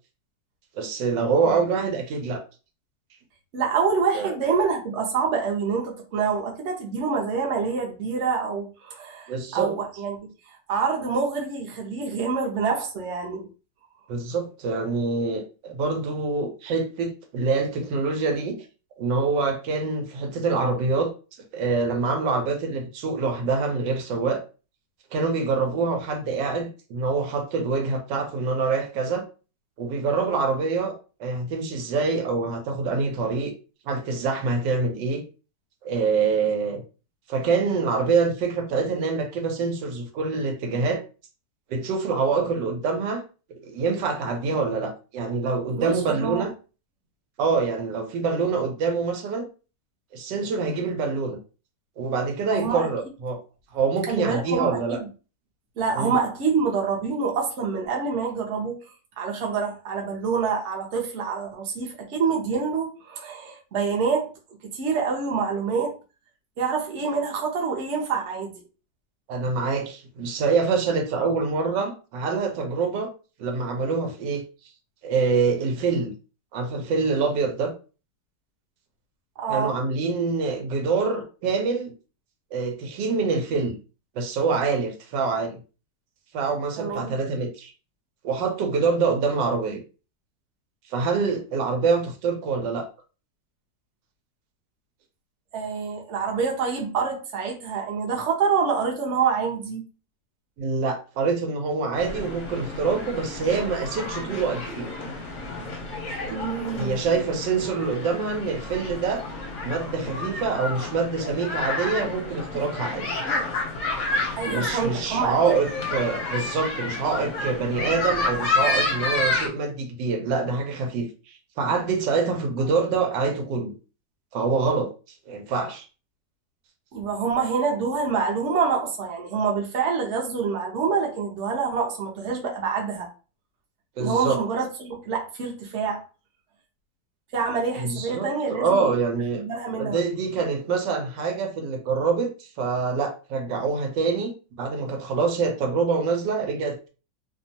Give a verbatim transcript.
بس لو هو أول واحد أكيد لأ. لأ، أول واحد دايمًا هتبقى صعب أوي إن أنت تقنعه، أكيد هتدّي له مزايا مالية كبيرة أو أو بالضبط. يعني عرض مغري يخلّيه يغامر بنفسه يعني. بالضبط، يعني برضه حتّة اللي هي التكنولوجيا دي، إن هو كان في حتّة العربيات آآ لمّا عملوا عربيات اللي بتسوق لوحدها من غير سواق، كانوا بيجرّبوها وحد قاعد إن هو حَط الوجهة بتاعته إن أنا رايح كذا، وبيجرّبوا العربية آآ هتمشي إزاي أو هتاخد أنهي طريق، حالة الزحمة هتعمل إيه. آآ فكان العربية الفكرة بتاعتها إن هي مركّبة sensors في كل الاتجاهات، بتشوف العوائق اللي قدّامها ينفع تعدّيها والّا لأ، يعني لو قدّامه ماشي، بالونة. آه. آه، يعني لو في بالونة قدّامه مثلًا الsensor هيجيب البالونة، وبعد كده هُم يقرّر أكيد هو هو ممكن خلّي بالك يعدّيها هُم والّا لأ. أكيد لأ، هُم إمم. أكيد مدرّبينه أصلًا من قبل ما يجرّبوا على شجرة، على بالونة، على طفل، على رصيف، أكيد مدّيين له بيانات كتيرة أوي ومعلومات يعرف إيه منها خطر وإيه ينفع عادي. أنا معاكِ، بس هي فشلت في أول مرّة على تجربة لمّا عملوها في إيه، آآ الفِل، عارفة الفِل الأبيض ده؟ كانوا آه. عاملين جدار كامل آآ تخين من الفِل، بس هو عالي، ارتفاعه عالي، ارتفاعه مثلًا بتاع تمام. تلاتة متر، وحطّوا الجدار ده قدّام العربية، فهل العربية هتخترقه والّا لأ؟ آآ العربية طيب قرِت ساعتها إن ده خطر والّا قرِته إن هو عادي؟ لأ، قريت إن هو عادي وممكن اختراقه، بس هي ما قاستش طوله قد إيه، هي إمم. شايفة الsensor اللي قدّامها إن الفِل ده مادة خفيفة أو مش مادة سميكة عادية ممكن اختراقها عادي، أيوه مش فهمتك، مش هُم أكيد عائق. بالضبط، مش عائق بني آدم أو مش عائق إن هو شيء مادي كبير، لأ ده حاجة خفيفة، فعدِّت ساعتها في الجدار ده وقعته كلّه، فهو غلط، ما ينفعش. يبقى هُم هنا ادّوها المعلومة ناقصة، يعني هُم بالفعل غذّوا المعلومة لكن ادّوها لها ناقصة، ما ادّوهاش بأبعادها، إن هو مش بالضبط. مجرد سلوك، لأ في ارتفاع، في عملية حسابية تانية بالضبط لازم آه، يعني تاخد بالها منها. دي دي كانت مثلًا حاجة في اللي اتجرّبت، فلأ رجّعوها تاني بعد ما كانت خلاص هي التجربة ونازلة، رجعت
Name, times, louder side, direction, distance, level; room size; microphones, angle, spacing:
voice 1, 0.8-2.4 4.1-4.3 9.3-9.7 14.1-18.6 19.0-21.1 21.5-24.4 25.1-29.3 29.8-33.5 33.9-35.2 35.8-36.8 37.3-41.0 41.7-43.2 43.5-46.5 47.4-49.5 50.1-51.4 52.0-53.4 53.7-55.0 55.9-56.1 69.3-73.1 73.4-74.4 75.0-76.1 76.5-77.7 79.5-81.9 82.5-83.8 84.2-85.6 86.3-87.7 88.2-89.8 90.9-92.9 100.6-104.9 106.8-109.2 109.6-113.0 114.5-123.7 124.3-124.9 125.3-125.9 134.0-134.4 137.8-139.4 139.8-144.3 144.6-146.9, right 4 dB, 90° right, 1.3 m, -25 dB
voice 2, 3.5-10.2 10.7-13.5 45.7-46.5 52.5-52.9 54.1-55.1 55.8-58.8 59.2-64.3 64.7-65.9 66.6-68.6 79.4-79.8 86.8-87.2 95.5-99.8 106.3-107.0 114.4-115.6 126.9-133.1 134.0-136.0 137.3-139.0 139.3-140.0, right 5 dB, 55° right, 0.8 m, -26 dB
sound 1, 102.0-119.5, left 2 dB, 60° left, 0.8 m, -30 dB
2.9 x 2.2 x 2.7 m
omnidirectional pair, 1.9 m